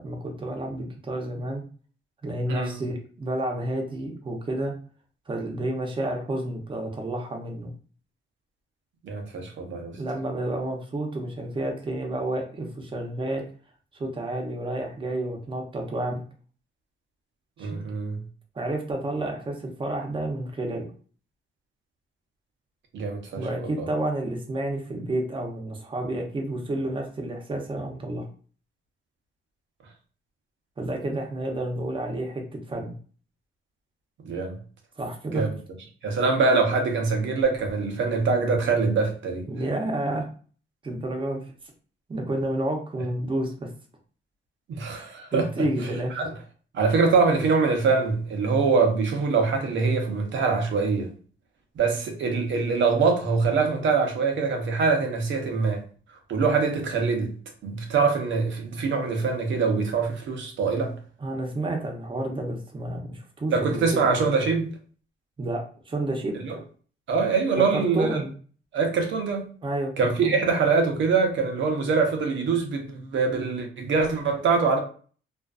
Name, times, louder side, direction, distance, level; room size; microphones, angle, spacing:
voice 1, 0.0-1.6 2.2-4.7 5.3-7.7 9.9-13.4 13.9-16.2 17.6-17.8 18.5-20.9 23.4-28.3 30.8-32.9 35.0-35.5 39.5-40.2 40.8-41.4 42.1-43.7 45.3-46.2 61.2-64.2 65.4-66.4 67.7-68.3 69.6-69.9 70.2-70.4, right 1 dB, 25° right, 0.7 m, -30 dB
voice 2, 2.4-2.8 9.0-10.0 17.6-18.2 22.9-23.9 34.2-34.5 35.3-35.5 36.0-39.5 44.7-45.5 46.2-46.3 46.7-51.1 51.8-55.8 56.3-57.3 57.6-60.9 63.5-64.7 66.4-66.6 67.1-68.2 68.7-69.5 70.0-74.8, right 4 dB, 65° right, 0.7 m, -24 dB
2.4 x 2.4 x 2.4 m
cardioid pair, 120°, 21 cm